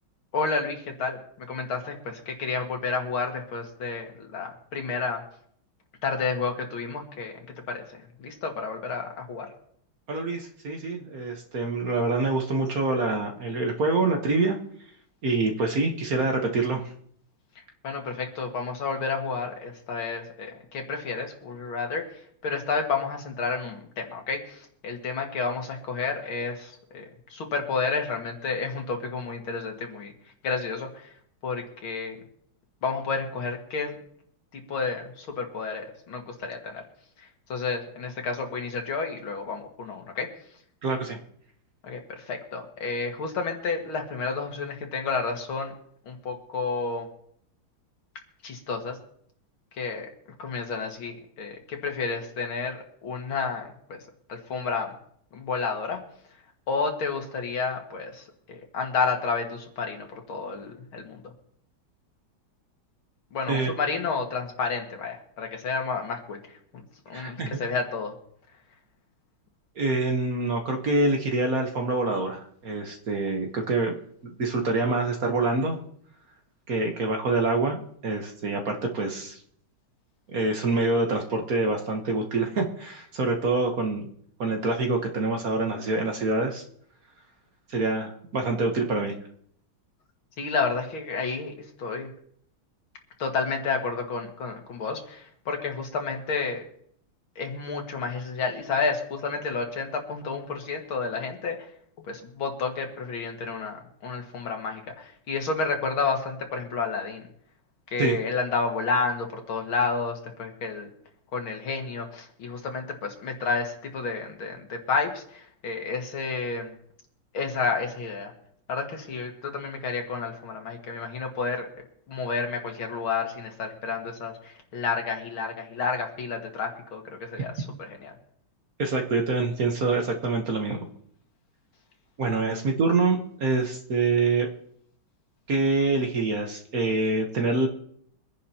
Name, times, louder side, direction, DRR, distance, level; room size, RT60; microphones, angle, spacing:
voice 1, 0.3-5.2 6.0-7.4 7.7-9.5 17.6-30.1 30.4-31.1 31.4-32.2 32.8-33.9 34.5-36.8 37.2-40.3 41.8-45.7 46.1-47.1 48.4-49.0 49.8-50.1 50.4-54.0 54.3-54.9 55.3-56.0 56.7-61.2 63.3-68.1 90.4-92.1 93.2-96.6 97.4-101.7 102.0-107.3 107.9-110.9 111.3-116.7 117.3-118.3 118.7-121.7 122.1-128.1, left 4 dB, 80° left, 3 dB, 2.5 m, -30 dB
voice 2, 10.1-14.6 15.2-16.8 40.8-41.2 63.5-63.7 67.1-67.6 69.8-73.9 74.4-75.8 76.7-79.4 80.3-84.1 84.4-86.6 87.7-89.2 108.0-108.2 128.8-130.9 132.2-134.5 135.5-137.7, right 3 dB, 50° right, 3 dB, 1.5 m, -26 dB
24.5 x 10.0 x 2.9 m, 0.66 s
omnidirectional pair, 2.3 m